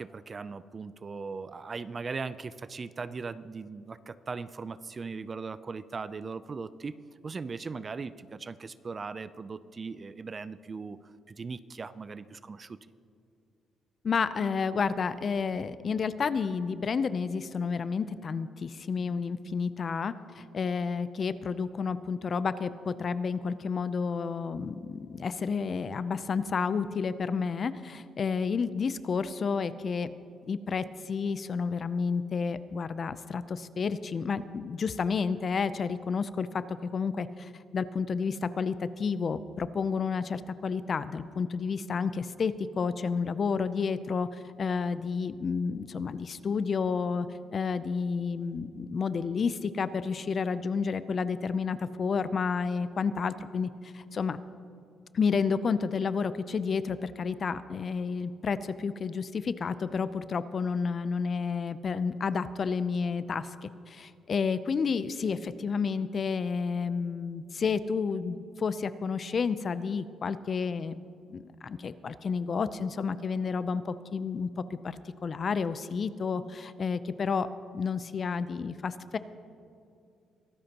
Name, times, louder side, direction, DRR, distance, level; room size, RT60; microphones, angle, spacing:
voice 1, 0.0-7.0 7.2-12.8, right 4 dB, 35° right, 15 dB, 0.4 m, -39 dB
voice 2, 14.0-30.1 30.5-36.6 36.9-54.4 55.1-70.9 71.3-74.5 74.8-77.5 77.7-79.2, left 5 dB, 45° left, 14 dB, 0.5 m, -30 dB
23.0 x 13.0 x 3.0 m, 2.5 s
cardioid pair, 90°, 0 cm